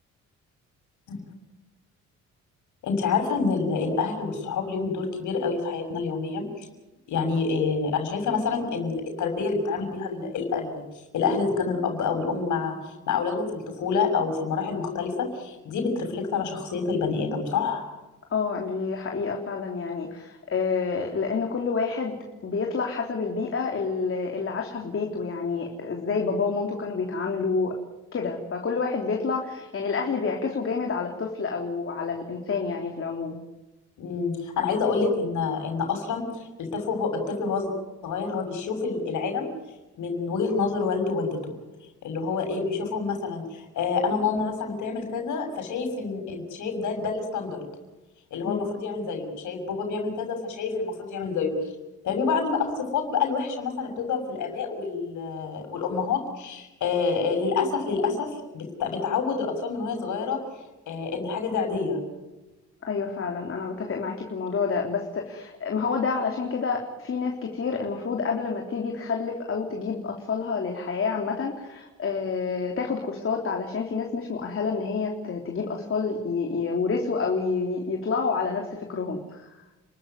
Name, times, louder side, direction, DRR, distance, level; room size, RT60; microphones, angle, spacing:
voice 1, 2.8-6.7 7.1-12.7 13.1-17.8 34.0-37.7 38.0-39.5 40.0-41.5 42.0-47.6 48.3-51.5 52.0-60.4 60.9-62.0, left 5 dB, 75° left, 4 dB, 6.5 m, -27 dB
voice 2, 18.3-22.2 22.4-27.8 28.1-33.4 48.4-48.7 62.8-79.5, left 5 dB, 45° left, 1 dB, 3.6 m, -28 dB
30.0 x 14.0 x 9.6 m, 1.1 s
cardioid pair, 90°, 30 cm